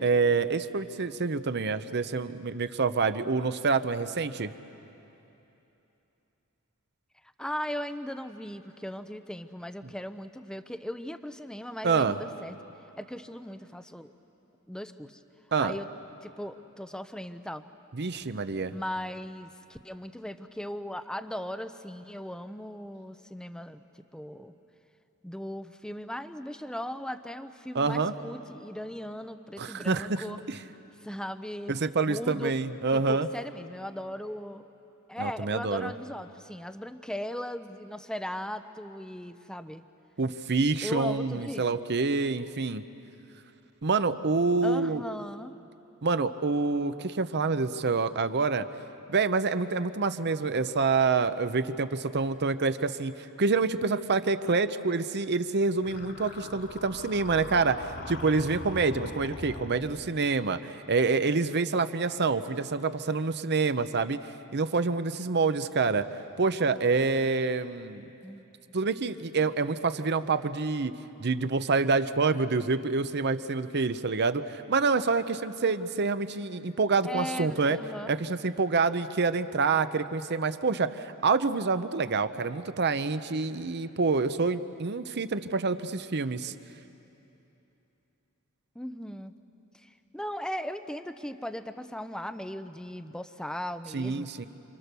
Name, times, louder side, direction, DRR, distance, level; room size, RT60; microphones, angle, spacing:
voice 1, 0.0-4.5 11.8-12.2 15.5-15.7 17.9-18.7 27.7-28.1 29.6-30.1 31.7-33.3 35.2-35.9 40.2-42.8 43.8-45.0 46.0-48.7 49.1-53.1 53.4-64.2 64.5-66.1 66.4-68.1 68.7-70.9 71.2-77.8 78.1-86.5 93.9-94.5, right 4 dB, 50° right, 11 dB, 0.8 m, -27 dB
voice 2, 7.4-12.6 13.0-14.1 14.7-15.2 15.6-15.9 16.2-17.6 18.7-24.5 25.2-30.4 31.0-31.7 32.0-32.5 32.9-34.6 35.1-39.8 40.8-41.6 44.6-45.6 68.2-68.4 77.0-78.1 88.7-89.4 89.7-94.3, equal, 5° left, 10 dB, 0.6 m, -38 dB
sound 1, 55.8-60.2, left 2 dB, 55° left, 2.4 m, -41 dB
29.0 x 25.0 x 6.9 m, 3.0 s
head